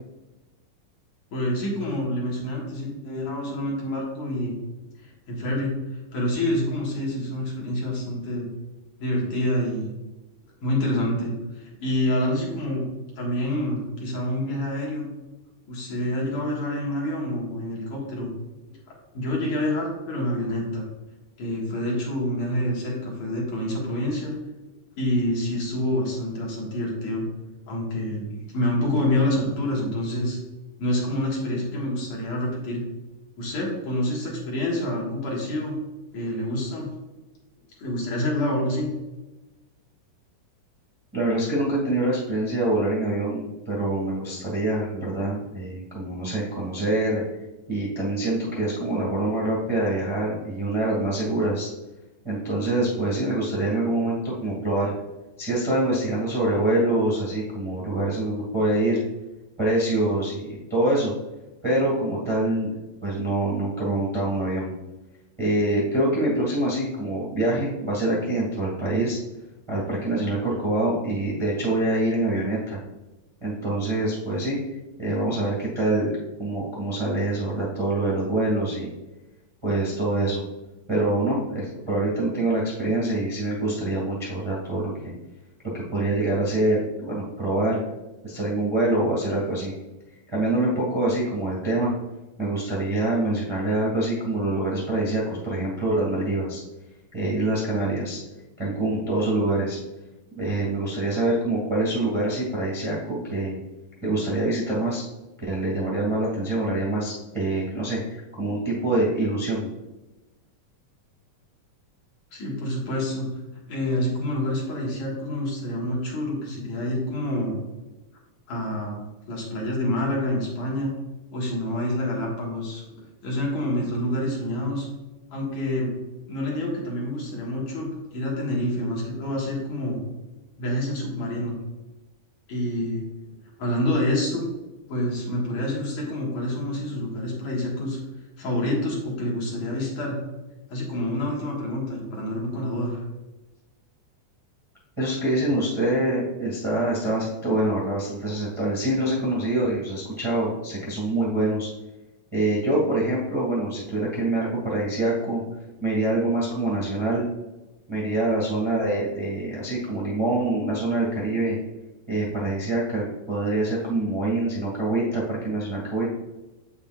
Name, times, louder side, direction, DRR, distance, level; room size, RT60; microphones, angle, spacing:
voice 1, 1.3-4.6 5.0-5.7 6.1-8.5 9.0-10.0 10.6-12.9 13.2-15.1 15.7-18.3 18.7-18.8 19.1-20.8 21.4-24.3 25.0-27.3 27.7-30.4 30.8-32.8 33.4-35.8 36.1-36.9 37.8-38.9 112.3-113.3 113.7-117.6 118.5-118.9 119.3-120.9 121.3-124.9 125.3-125.9 126.3-130.0 130.6-131.6 132.5-133.0 133.6-134.5 134.9-138.0 138.4-140.2 140.7-143.0, left 1 dB, 60° left, -3 dB, 2.7 m, -27 dB
voice 2, 41.1-47.2 47.7-51.7 52.2-54.9 55.4-59.0 59.6-61.1 61.6-64.7 65.4-69.2 69.7-72.8 73.4-74.6 75.0-76.1 76.4-78.9 79.6-80.4 80.9-85.1 85.7-87.8 88.2-89.7 90.3-91.9 92.4-96.6 97.1-98.2 98.6-99.8 100.3-103.6 104.0-105.0 105.4-109.7 145.0-151.7 152.3-155.4 155.8-157.3 157.9-161.6 162.1-166.1, right 2 dB, 20° right, -6 dB, 0.6 m, -25 dB
7.8 x 7.0 x 2.4 m, 1.1 s
omnidirectional pair, 4.0 m